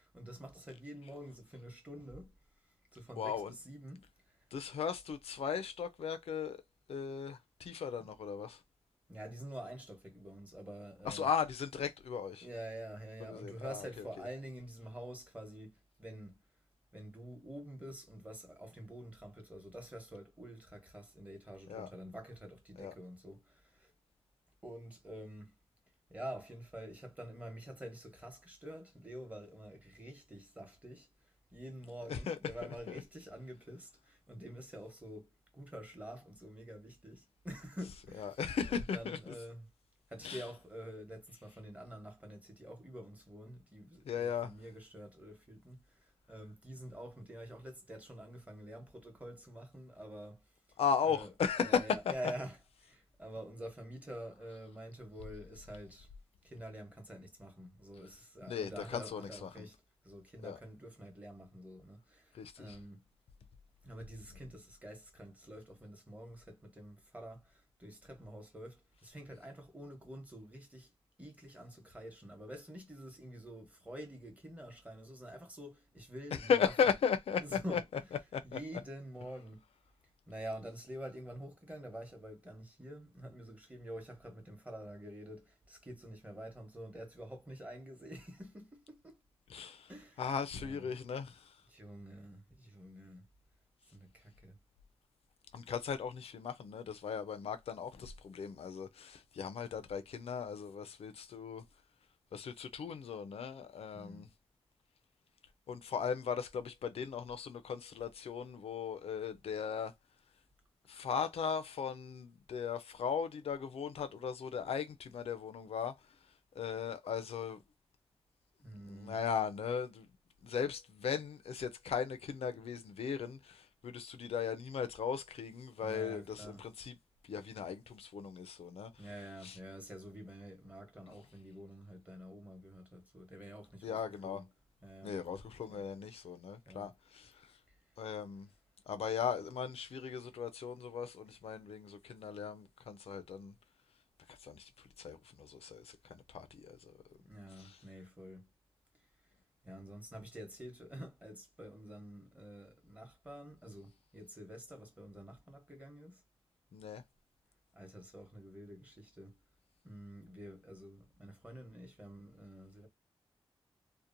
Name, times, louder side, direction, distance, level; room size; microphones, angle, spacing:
voice 1, 0.0-2.3 2.9-4.4 8.0-8.1 9.1-11.3 12.4-16.4 16.9-23.9 24.6-25.5 26.1-31.1 31.5-38.3 38.7-39.7 40.1-50.4 51.0-51.3 51.6-56.1 56.4-63.1 63.8-70.9 71.2-76.7 77.4-78.0 78.4-79.6 80.3-89.2 89.9-90.2 90.6-90.9 91.7-93.3 93.9-94.6 103.9-104.3 118.6-119.2 125.8-126.6 129.0-134.5 134.8-135.2 135.7-135.9 136.6-136.9 147.2-148.5 149.6-156.2 157.7-159.4 159.8-162.9, equal, 15° right, 1.0 m, -48 dB
voice 2, 3.2-3.5 4.5-6.6 6.9-8.6 11.0-12.5 13.2-14.1 21.7-21.9 22.8-22.9 32.1-32.4 32.9-33.0 38.2-39.3 40.2-40.4 44.1-44.5 50.8-52.1 58.5-59.7 60.4-60.6 62.3-62.7 76.3-77.8 78.3-78.6 89.5-89.9 90.2-91.6 95.5-101.6 102.3-104.3 105.7-109.9 110.9-116.0 116.6-117.6 118.9-120.1 120.4-127.0 127.2-128.9 129.4-129.6 133.8-134.4 135.0-137.6 138.0-138.5 138.9-143.5 144.3-146.9 147.6-147.8 156.7-157.0, left 7 dB, 80° left, 0.4 m, -37 dB
2.8 x 2.1 x 2.4 m
wide cardioid pair, 110°, 10 cm